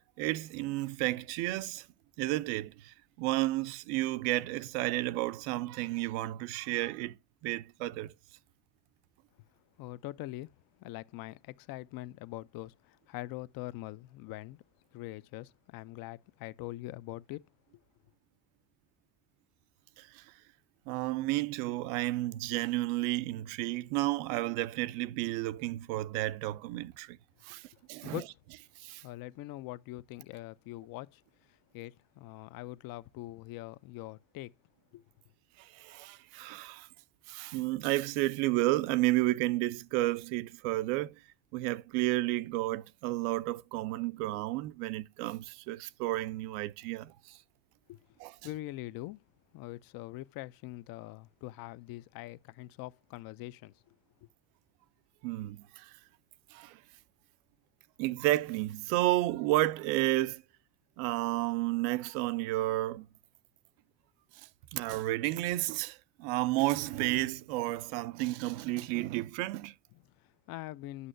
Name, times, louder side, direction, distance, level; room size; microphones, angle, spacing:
voice 1, 0.2-1.9 2.2-7.2 7.4-8.1 20.0-20.2 20.9-27.2 27.4-28.2 28.8-29.0 35.6-36.9 37.3-41.1 41.5-47.4 48.2-48.3 55.2-55.9 56.5-56.8 58.0-60.4 61.0-63.1 64.7-69.7, right 17 dB, 80° right, 0.6 m, -32 dB
voice 2, 9.8-14.6 14.9-17.5 28.0-28.3 29.0-31.2 31.5-34.5 34.9-35.0 47.9-48.0 48.4-49.2 49.5-53.9 54.2-54.3 69.9-71.1, left 17 dB, 55° left, 0.6 m, -43 dB
9.6 x 6.3 x 2.6 m
supercardioid pair, 105°, 41 cm